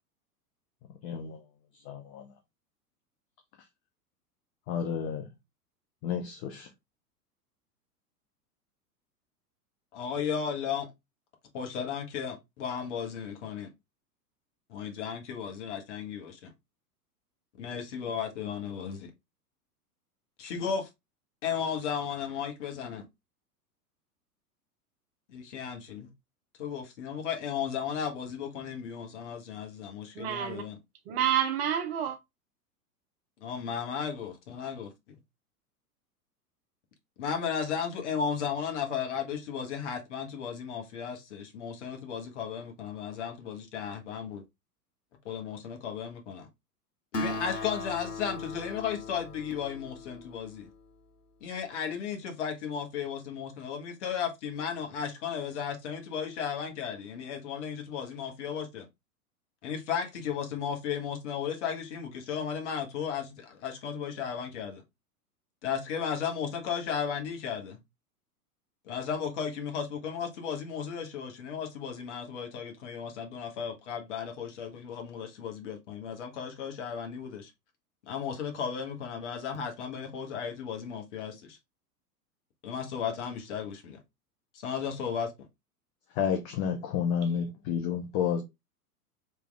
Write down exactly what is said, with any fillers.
امام زمانم. آره نیستش. آقا یا الله، خوشحالم که با هم بازی میکنیم. امیدوارم که بازی قشنگی باشه. مرسی بابت ران بازی. کی گفت امام زمان مایک بزنه؟ یکی همچین تو گفتی ما میخوای امام زمان بازی بکنیم بیرون. مثلا از جنازه زن مشکلی مرمر نداره. مرمر گفت. آه مرمر گفت، تو نگفتی. من به نظرم تو امام زمان نفر قبلش تو بازی حتما تو بازی مافیا هستش. محسن رو تو بازی کاور میکنم، به نظرم تو بازی شهروند بود. خود محسن رو کاور میکنم. ببین اشکان جان عزیزم، تو طوری میخوای سایت بگی با این محسن تو بازی؟ این های علی میدونی چه فکت مافیا واسه محسن آقا میگه تو رفتی من و اشکان و زرستانی تو بازی شهروند کردی، یعنی احتمال اینجا تو بازی مافیا باشه. یعنی فکتی که واسه مافیای محسن آورد فکتش این بود که چرا اومده من تو از اشکان تو بازی شهروند کرده. دستگاه به نظر محسن کار شهروندی کرده. به نظر با کاری که می‌خواست بکنه می‌خواست تو بازی موضوع داشته باشه، نمی‌خواست تو بازی من تو بازی تارگت کنه یا مثلا دو نفر قبل بعد خودش تارگت کنه بخواد موضوعش تو بازی بیاد پایین. به نظرم کارش کار شهروندی بودش. من محسن کاور می‌کنم، به نظرم حتما بین خودت و علی تو بازی مافیا هستش. به من صحبتام بیشتر گوش میدم. سانا جان صحبت کن. تک نکنمت بیرون باز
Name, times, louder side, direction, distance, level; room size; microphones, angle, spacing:
voice 1, 1.0-1.4 1.9-2.3 4.7-5.3 6.0-6.7 86.2-88.4, left 7 dB, 25° left, 0.6 m, -30 dB
voice 2, 9.9-10.9 11.5-13.7 14.7-16.5 17.6-19.1 20.4-20.9 21.4-23.0 25.3-26.1 26.6-30.8 33.4-34.9 37.2-44.4 45.2-46.5 47.1-50.7 51.4-58.9 59.6-64.8 65.6-67.8 68.9-77.5 78.1-81.6 82.6-84.0 84.5-85.3, left 7 dB, 50° left, 1.3 m, -35 dB
voice 3, 30.2-30.6 31.1-32.2, right 10 dB, 40° right, 0.7 m, -28 dB
Acoustic guitar, 47.1-50.9, left 3 dB, 85° left, 0.8 m, -38 dB
3.3 x 3.2 x 3.4 m
figure-of-eight pair, 95°, 47 cm